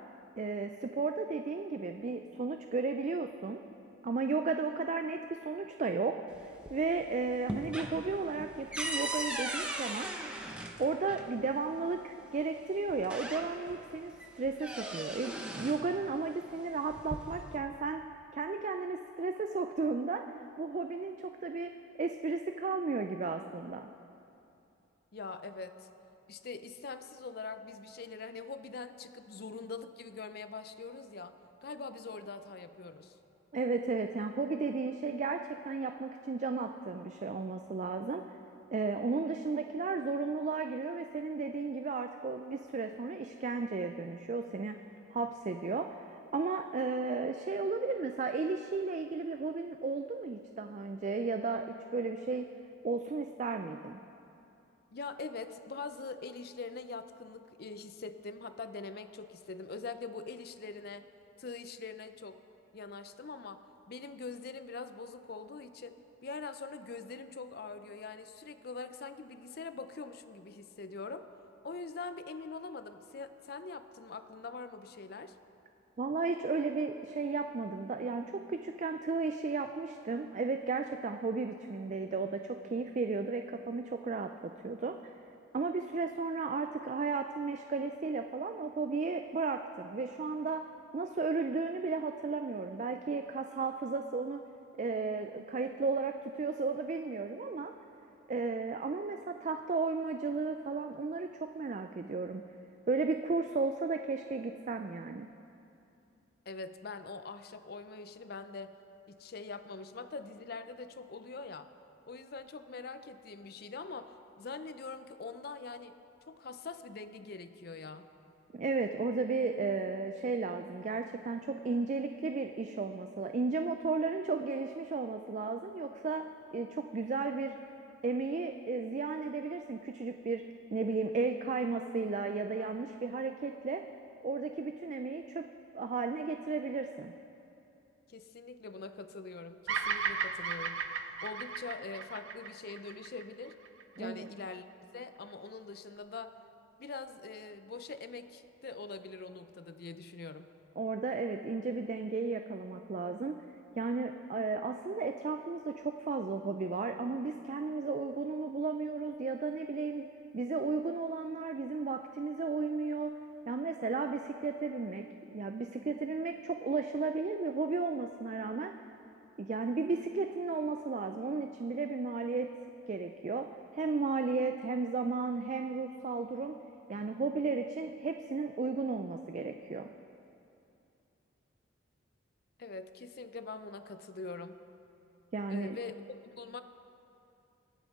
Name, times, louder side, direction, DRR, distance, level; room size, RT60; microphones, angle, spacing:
voice 1, 0.4-3.6 4.0-6.2 6.4-10.1 10.8-18.0 18.3-20.2 20.6-21.7 22.0-23.9 33.5-38.2 38.7-44.8 45.1-52.4 52.8-54.0 76.0-85.0 85.5-90.6 90.9-94.4 94.8-97.7 98.3-102.4 102.9-105.3 118.5-126.2 126.5-127.5 128.0-130.4 130.7-133.8 134.2-135.5 135.7-137.1 144.0-144.3 150.8-153.3 153.8-160.1 160.3-163.1 163.5-165.0 165.3-168.7 169.4-172.5 172.9-173.5 173.7-176.6 176.9-179.9 185.3-185.8, right 4 dB, 40° right, 7 dB, 0.3 m, -34 dB
Squeaky Door Opened, 6.3-7.0 7.3-11.3 12.4-12.5 12.9-13.8 14.2-15.9 16.8-17.6, right 1 dB, 5° right, 0.8 m, -38 dB
voice 2, 25.1-25.9 26.3-33.1 54.9-61.0 61.4-62.4 62.7-63.6 63.9-71.3 71.6-75.4 106.5-108.8 109.1-111.7 112.1-114.1 114.4-115.9 116.3-118.1 138.1-140.8 141.2-143.6 144.0-144.6 144.9-146.3 146.8-150.5 182.6-184.6 185.5-186.6, left 4 dB, 50° left, 11 dB, 0.5 m, -43 dB
Bird vocalization bird call bird song, 139.7-144.0, right 6 dB, 80° right, 0.6 m, -36 dB
22.5 x 9.0 x 3.6 m, 2.7 s
head